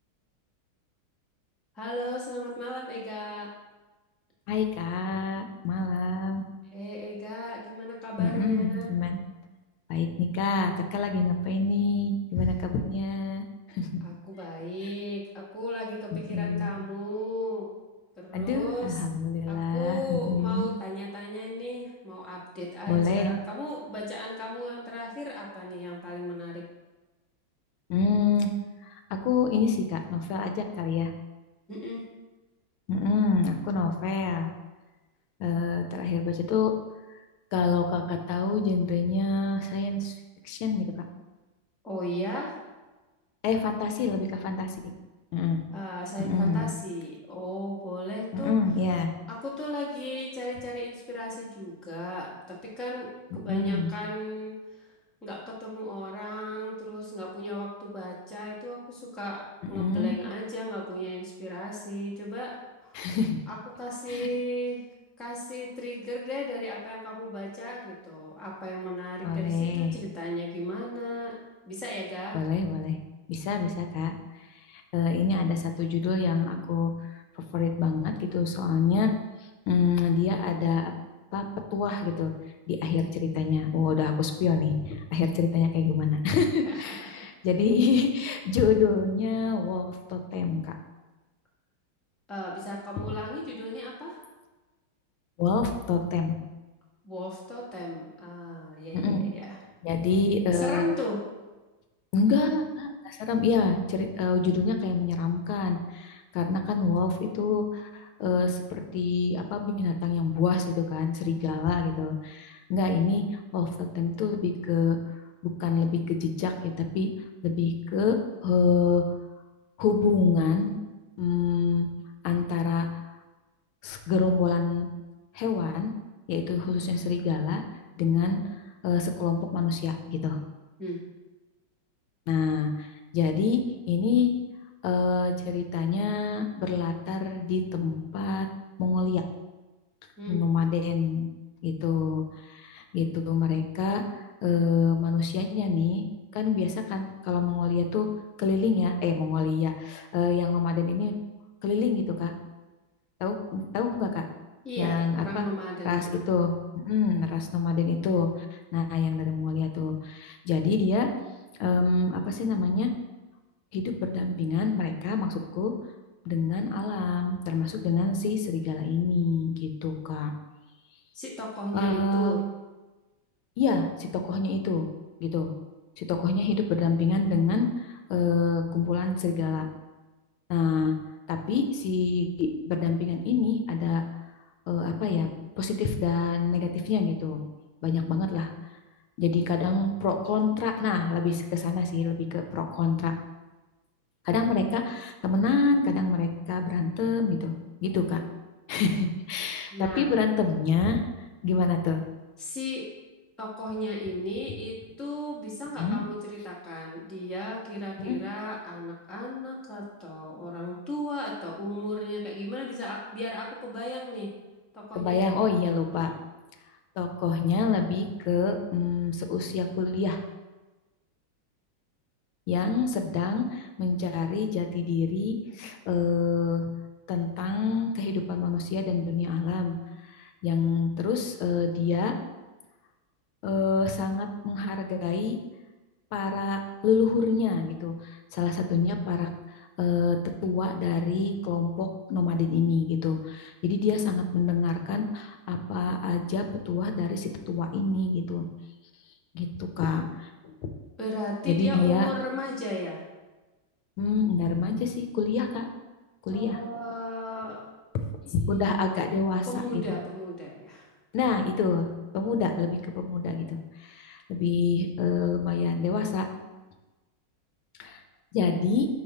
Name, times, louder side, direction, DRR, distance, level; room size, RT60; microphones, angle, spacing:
voice 1, 1.7-3.5 6.7-8.9 14.0-17.8 18.2-19.0 19.5-26.6 31.7-32.0 41.8-42.5 45.7-48.5 49.3-54.5 54.8-54.9 55.2-59.4 59.7-62.5 62.8-63.0 63.5-64.8 65.2-71.3 71.7-72.4 86.7-87.3 92.3-94.2 97.0-99.5 100.6-101.2 130.8-131.0 140.2-140.4 154.6-156.2 171.1-172.4 199.7-200.1 202.4-202.9 203.4-214.3 214.7-216.1 251.0-253.0 256.3-257.7 258.2-258.5 259.5-260.9, left 1 dB, ahead, -5 dB, 0.8 m, -35 dB
voice 2, 4.5-6.4 8.2-9.2 9.9-14.0 16.1-16.7 18.3-20.7 22.9-23.3 27.9-28.5 29.1-31.1 32.9-34.5 35.4-36.7 37.5-40.1 40.4-41.1 43.4-44.7 45.3-45.6 46.2-46.7 48.3-49.1 53.3-53.9 59.6-60.1 62.9-63.4 64.1-64.3 69.2-70.0 72.3-73.0 73.3-74.1 74.7-76.9 77.4-79.1 79.7-80.9 81.3-81.5 81.7-82.3 82.7-90.7 93.0-93.1 95.4-96.4 98.9-99.2 99.8-100.9 102.1-113.3 113.5-115.0 115.4-117.1 117.4-119.1 119.8-120.8 121.2-121.9 122.2-122.9 123.8-124.9 125.3-125.9 126.3-127.6 128.0-128.4 128.8-130.4 132.3-132.9 133.1-134.3 134.8-138.5 138.8-139.2 140.3-141.3 141.6-146.1 146.3-148.1 148.4-151.1 151.6-152.3 153.2-154.2 154.8-155.5 155.8-161.1 161.6-162.9 163.7-165.7 166.3-170.3 171.7-172.4 173.6-174.9 175.2-175.5 176.0-179.7 180.5-180.9 181.3-184.0 184.7-185.3 185.6-187.4 187.8-188.5 189.2-193.1 194.3-197.5 197.8-198.2 198.7-201.0 201.4-202.0 205.8-206.0 208.0-208.2 215.0-216.1 217.0-220.2 222.5-226.7 227.1-229.8 230.1-232.1 233.4-235.4 236.1-239.3 239.8-248.4 249.3-250.1 250.4-250.7 251.4-252.1 254.0-255.7 256.3-256.6 257.9-259.5 259.7-259.8 261.1-266.3 267.8-268.0 268.3-268.9, left 5 dB, 85° left, 6 dB, 1.5 m, -27 dB
5.3 x 4.9 x 4.1 m, 1.2 s
omnidirectional pair, 2.2 m